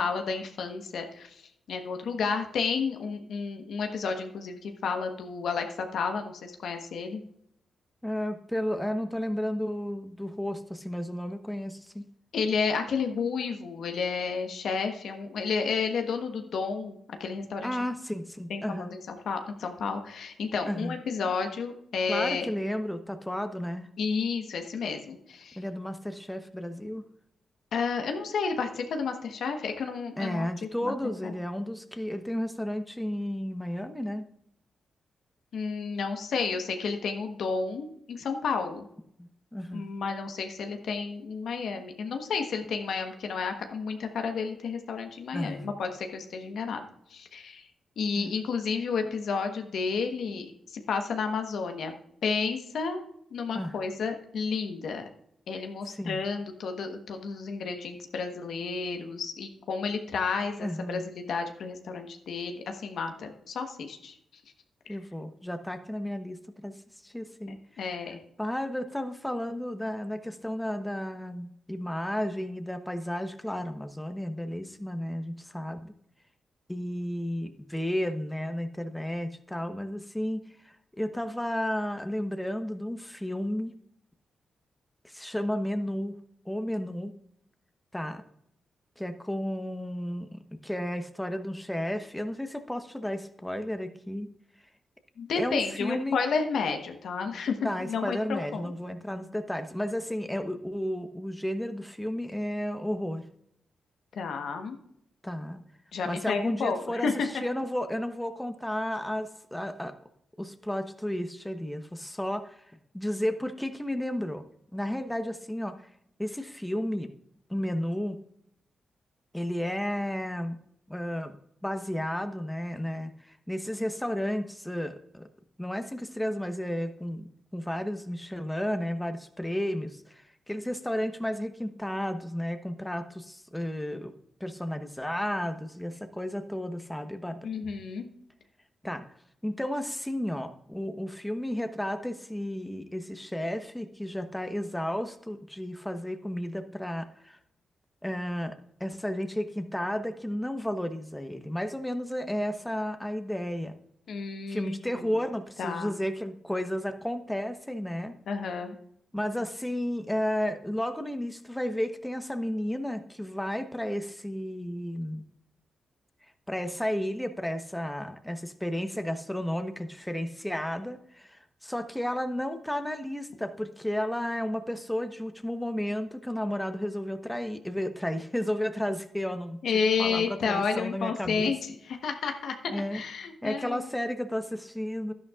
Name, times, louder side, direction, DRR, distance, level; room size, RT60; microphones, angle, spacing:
voice 1, 0.0-1.4 1.7-7.2 12.3-17.8 18.5-22.5 24.0-25.6 27.7-30.9 31.2-31.3 35.5-38.9 39.7-46.8 47.1-47.7 48.0-51.9 52.2-53.0 53.3-55.0 55.5-64.2 67.8-68.2 95.2-98.7 104.2-104.8 105.9-107.3 137.4-138.1 154.1-155.1 155.6-155.9 158.3-158.8 179.6-183.9, left 5 dB, 70° left, 5 dB, 1.2 m, -31 dB
voice 2, 8.0-12.0 17.6-19.0 20.6-20.9 22.1-23.9 25.6-27.0 30.2-34.2 39.2-39.9 45.3-45.7 48.1-48.3 53.5-53.8 55.9-56.2 60.6-61.1 64.9-66.7 67.0-67.6 68.0-75.9 76.7-83.7 85.0-86.1 86.5-87.1 87.9-88.2 89.0-94.3 95.4-96.2 97.6-103.2 105.2-105.6 106.0-107.1 107.4-109.9 110.4-112.6 112.9-114.4 114.7-115.9 116.2-117.1 117.5-118.2 119.3-120.6 120.9-121.3 121.6-125.3 125.6-134.1 134.4-137.5 138.8-139.0 139.4-147.4 148.0-153.8 154.5-158.1 159.1-165.2 166.5-181.5 182.7-183.0 183.4-185.1, equal, 10° left, 8 dB, 1.1 m, -33 dB
12.0 x 11.0 x 2.5 m, 0.72 s
hypercardioid pair, 40°, 0 cm